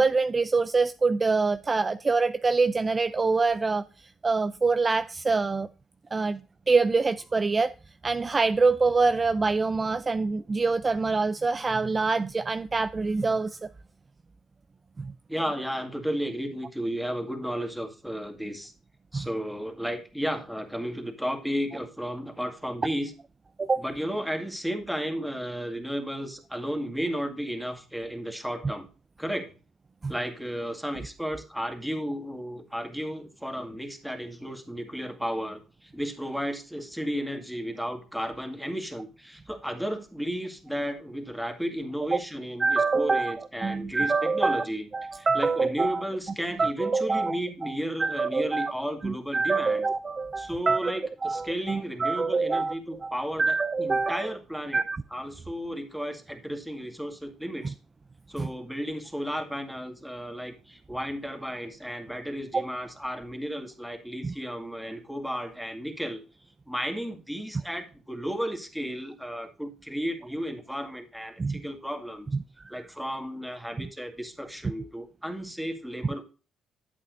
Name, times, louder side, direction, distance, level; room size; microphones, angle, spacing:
voice 1, 0.0-5.7 6.1-7.7 8.0-13.6 15.0-15.1 19.1-19.3 23.6-23.8 30.0-30.1 42.1-42.2 42.6-44.6 44.9-46.0 46.6-48.7 49.0-53.1 53.4-54.4 54.7-55.0 57.6-57.7 58.4-58.5 62.5-62.6 64.2-64.3 71.4-71.6 72.6-72.8, right 4 dB, 30° right, 0.4 m, -25 dB
voice 2, 15.3-18.7 19.1-23.1 23.8-28.9 29.2-29.5 30.1-44.9 45.2-49.8 50.4-54.8 55.1-57.8 58.3-66.2 66.7-72.3 72.7-76.2, equal, ahead, 2.1 m, -33 dB
11.0 x 8.6 x 2.6 m
cardioid pair, 90°, 0 cm